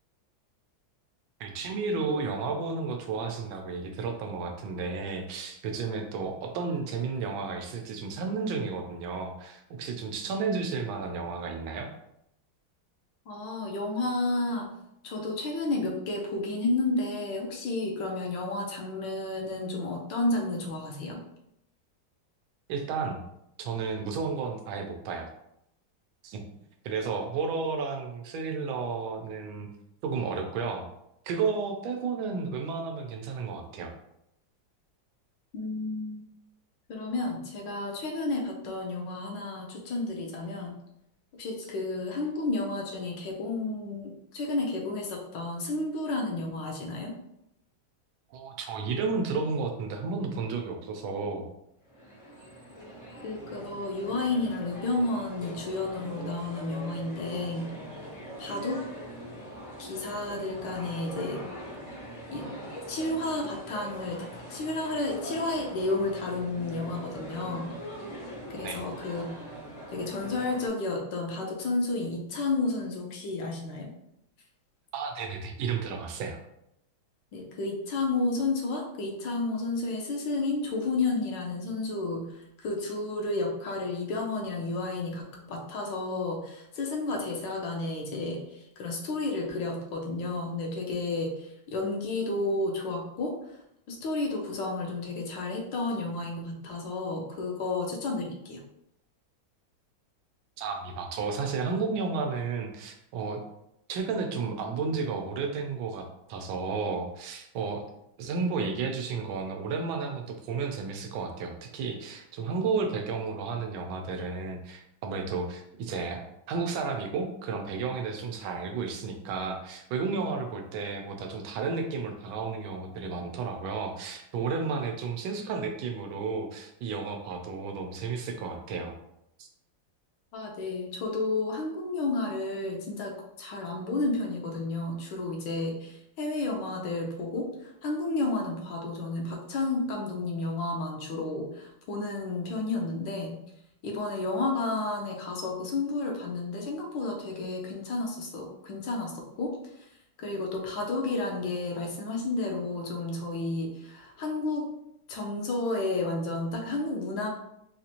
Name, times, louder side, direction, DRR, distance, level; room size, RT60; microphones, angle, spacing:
voice 1, 1.4-11.9 22.7-23.2 23.6-25.3 26.2-26.4 26.8-29.7 30.0-30.8 31.2-33.9 48.3-51.4 68.6-68.8 74.9-76.4 100.6-103.4 103.9-107.8 108.2-116.2 116.5-128.9 129.4-129.5, right 4 dB, 85° right, 4 dB, 1.4 m, -32 dB
voice 2, 13.3-14.7 15.0-21.2 35.5-36.2 36.9-40.7 41.4-47.1 53.2-57.7 58.4-58.8 59.8-61.4 62.3-62.4 62.9-67.7 68.5-69.4 69.9-73.9 77.3-82.3 82.6-88.4 88.8-93.3 93.9-98.6 130.3-133.1 133.4-137.5 137.8-143.4 143.8-149.6 150.2-154.7 155.1-157.3, left 2 dB, 70° left, 0 dB, 1.3 m, -31 dB
sound 1, 51.8-70.7, equal, 35° left, 0.5 m, -42 dB
4.3 x 2.5 x 2.8 m, 0.80 s
omnidirectional pair, 2.2 m